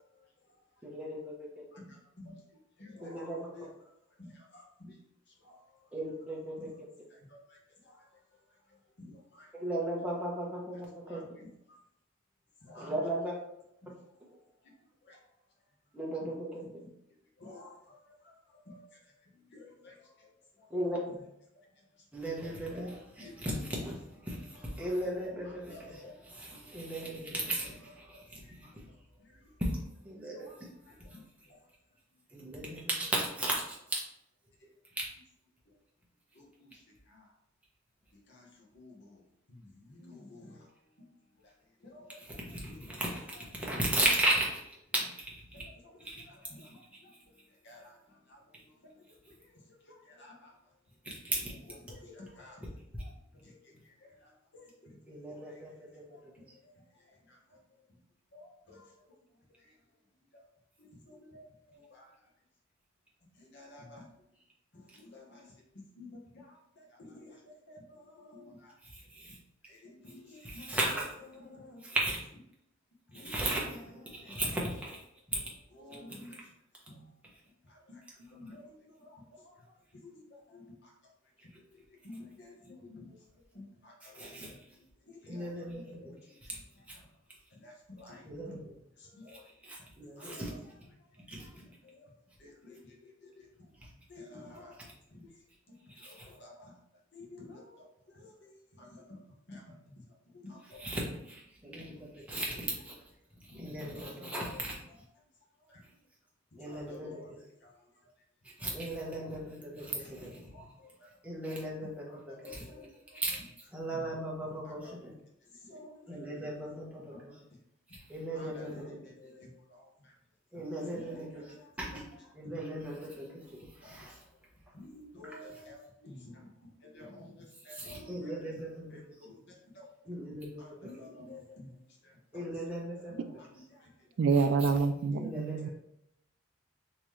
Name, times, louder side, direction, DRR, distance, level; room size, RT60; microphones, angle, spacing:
voice 1, 0.8-1.6 3.0-3.5 5.9-6.7 9.5-11.2 12.8-13.3 15.9-16.6 20.7-21.0 22.1-26.0 26.3-28.9 29.6-29.7 30.0-30.7 32.3-34.0 35.0-35.1 42.3-44.8 45.1-45.6 46.0-46.2 51.0-51.5 55.1-56.0 68.9-69.4 70.4-71.1 71.8-72.2 73.1-73.8 74.1-75.0 75.3-75.4 84.1-84.6 85.3-86.0 86.5-86.6 86.9-87.0 88.2-88.7 89.6-90.6 91.3-91.6 93.8-93.9 96.0-96.3 100.8-103.0 103.4-104.8 106.6-107.4 108.4-110.7 111.2-112.6 113.1-113.4 113.7-115.1 116.1-117.1 118.1-118.9 120.5-121.4 121.8-122.0 122.3-124.2 127.7-129.0 130.1-130.8 132.3-133.1 134.4-134.5 135.1-135.7, right 1 dB, 5° right, -4 dB, 0.8 m, -36 dB
voice 2, 1.7-2.3 2.8-3.7 4.2-4.9 5.4-5.6 6.6-6.7 7.3-7.6 7.9-8.0 9.0-9.5 11.0-11.5 12.6-13.1 15.1-15.2 16.2-16.3 16.6-16.7 17.4-18.0 18.7-18.8 19.5-19.9 21.1-21.3 22.7-23.3 23.8-23.9 24.3-24.6 25.4-26.2 27.4-27.7 28.3-28.5 29.2-29.4 30.4-30.6 31.1-31.2 36.4-36.7 37.1-37.2 38.3-38.5 38.7-39.2 39.5-40.6 41.9-42.1 42.7-43.0 43.3-43.5 46.0-47.1 47.6-47.9 48.3-48.4 49.9-50.5 51.6-52.7 52.9-53.6 54.0-54.1 54.5-54.6 55.1-55.2 55.5-55.6 57.3-57.4 58.3-58.9 60.8-62.1 63.4-64.1 64.7-65.4 66.0-66.1 66.3-68.7 69.7-71.8 73.1-74.4 75.7-76.4 76.9-77.1 77.7-78.0 78.3-79.5 80.0-80.7 82.0-83.2 83.5-84.3 85.1-85.5 85.8-86.2 87.6-88.6 89.0-89.4 90.2-90.7 91.4-91.6 91.8-92.1 92.4-93.5 94.1-94.8 95.1-95.3 96.0-96.7 97.1-99.2 99.5-99.6 100.4-100.9 102.8-102.9 103.9-104.6 104.9-105.0 105.7-105.8 106.6-107.3 107.6-107.7 109.0-109.3 109.8-111.1 112.1-113.5 113.9-114.1 114.6-114.9 115.7-116.5 116.9-117.2 118.3-120.1 120.9-122.8 123.0-123.1 123.8-123.9 124.7-126.5 126.8-127.4 127.6-128.6 128.9-129.9 130.6-131.7 132.3-132.4 133.1-133.9 134.3-134.6 135.6-135.7, left 2 dB, 55° left, -1 dB, 1.0 m, -52 dB
voice 3, 134.2-135.7, right 4 dB, 60° right, 9 dB, 0.3 m, -27 dB
3.7 x 2.9 x 3.1 m, 0.80 s
head